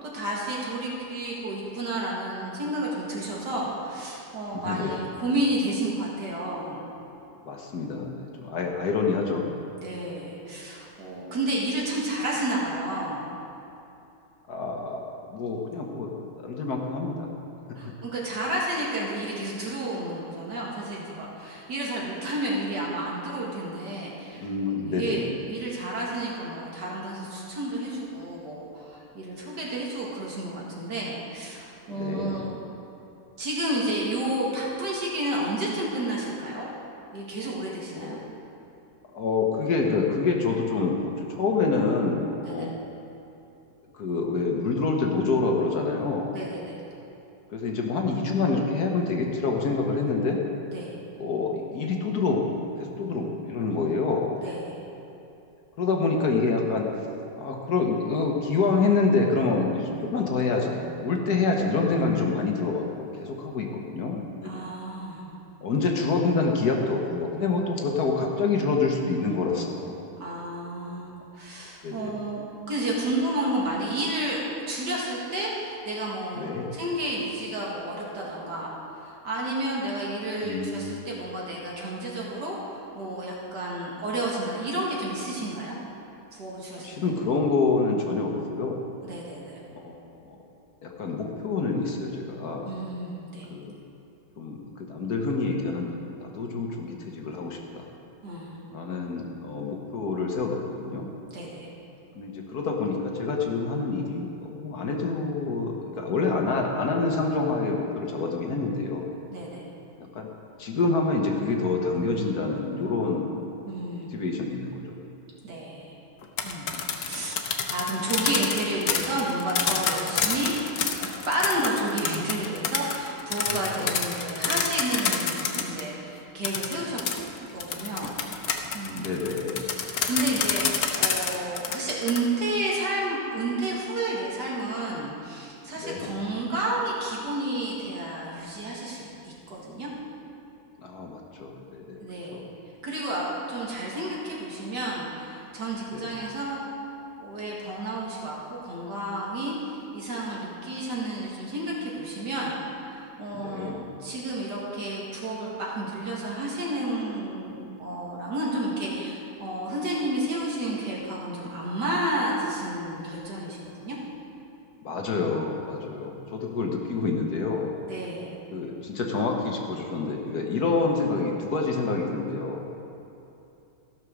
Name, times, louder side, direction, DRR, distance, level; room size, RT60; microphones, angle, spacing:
voice 1, 0.1-6.8 9.8-13.3 17.7-32.6 33.4-36.7 37.1-38.2 42.4-42.6 46.3-46.7 50.7-51.0 54.4-54.8 64.4-65.2 70.2-71.1 71.3-74.4 74.7-78.7 79.0-85.7 86.3-87.1 89.0-89.6 92.6-93.5 98.2-98.6 101.3-101.7 109.3-109.6 113.7-114.1 115.4-116.0 116.4-116.7 117.0-117.3 117.7-127.0 127.4-129.2 130.0-130.7 131.0-139.9 142.0-142.4 142.8-146.6 147.2-164.0 167.9-168.3, right 1 dB, 70° right, -4 dB, 2.5 m, -31 dB
voice 2, 4.5-4.9 7.4-9.5 14.5-16.1 16.4-17.3 17.8-17.9 24.4-25.2 31.9-32.4 38.0-38.3 39.1-42.8 43.9-46.3 47.5-50.4 51.2-54.4 55.8-56.9 57.4-64.7 65.6-70.0 71.8-72.1 76.4-76.7 80.4-80.8 86.8-88.8 89.8-90.4 90.8-92.7 93.5-93.8 94.4-97.9 98.7-101.1 102.1-109.1 110.0-110.3 110.6-113.4 114.1-114.9 117.1-117.2 123.5-123.9 128.9-129.7 135.8-136.1 140.8-142.0 142.3-142.5 145.9-146.2 153.3-153.9 164.8-167.7 168.5-172.6, left 4 dB, 65° left, 1 dB, 1.5 m, -27 dB
sound 1, 116.2-125.9 126.4-132.2, left 7 dB, 85° left, 1.5 m, -28 dB
14.5 x 6.0 x 6.3 m, 2.8 s
omnidirectional pair, 1.9 m